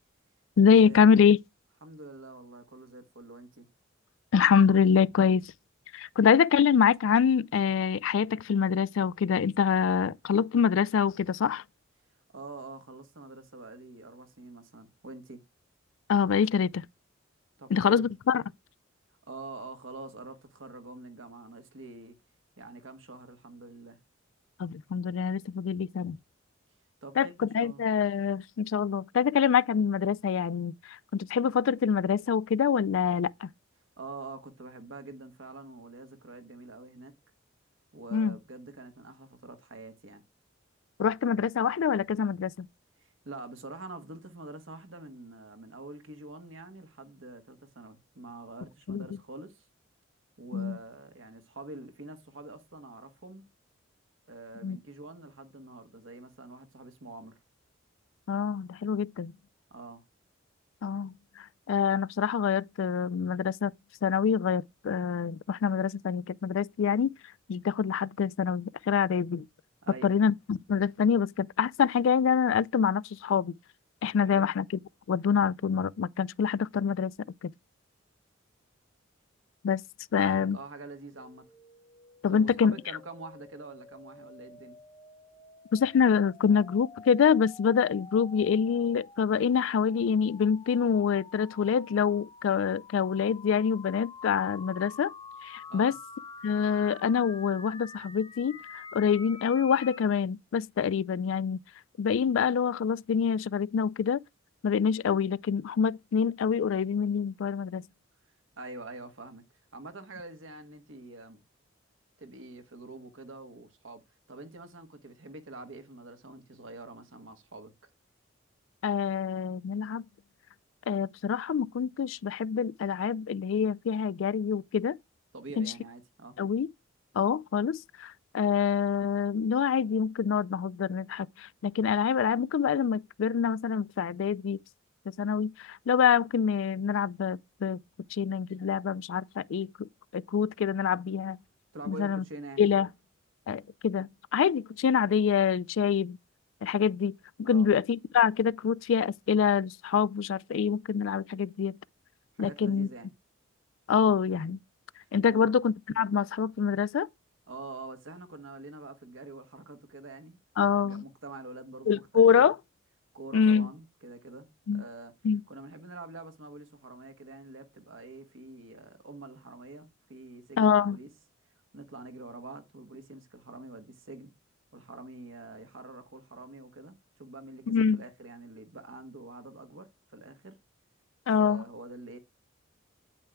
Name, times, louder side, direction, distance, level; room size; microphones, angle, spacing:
voice 1, 0.6-1.4 4.3-5.5 5.9-11.6 16.1-16.8 17.7-18.4 24.6-26.2 27.2-27.3 27.5-33.5 38.1-38.4 41.0-42.7 48.9-49.1 50.5-50.8 54.6-54.8 58.3-59.3 60.8-61.1 61.7-63.7 64.0-67.1 67.5-69.4 70.0-73.5 74.0-74.6 75.1-77.1 79.6-79.8 80.1-80.6 82.2-82.8 85.7-95.1 95.4-95.9 96.4-101.6 102.0-104.2 104.6-107.8 118.8-120.0 120.9-125.0 125.6-125.7 126.4-126.7 127.1-134.6 135.2-137.8 138.1-141.4 141.9-142.2 142.6-142.9 143.5-146.2 146.6-147.1 147.4-151.8 152.4-152.9 153.9-154.6 155.1-157.1 160.6-161.0 161.9-162.6 163.3-163.7 164.7-164.8 165.2-165.4 170.6-171.0 177.7-178.0 181.3-181.6, left 7 dB, 75° left, 0.3 m, -25 dB
voice 2, 1.8-3.7 12.3-15.4 17.6-18.0 19.3-22.2 22.6-24.0 27.0-27.8 34.0-37.1 37.9-40.2 43.2-49.7 50.4-53.4 54.3-57.4 59.7-60.0 69.8-70.1 74.2-74.5 80.2-81.5 82.3-84.8 95.7-96.0 108.6-109.4 109.7-111.4 112.2-114.0 114.3-117.7 125.3-126.4 141.7-142.6 147.4-147.7 152.3-153.1 155.2-155.5 157.5-162.5 163.1-165.1 165.5-171.1 171.7-174.3 174.7-180.6 181.3-182.2, right 2 dB, 75° right, 1.2 m, -45 dB
sound 1, 81.2-100.1, left 4 dB, 25° left, 0.8 m, -48 dB
8.8 x 8.8 x 2.2 m
head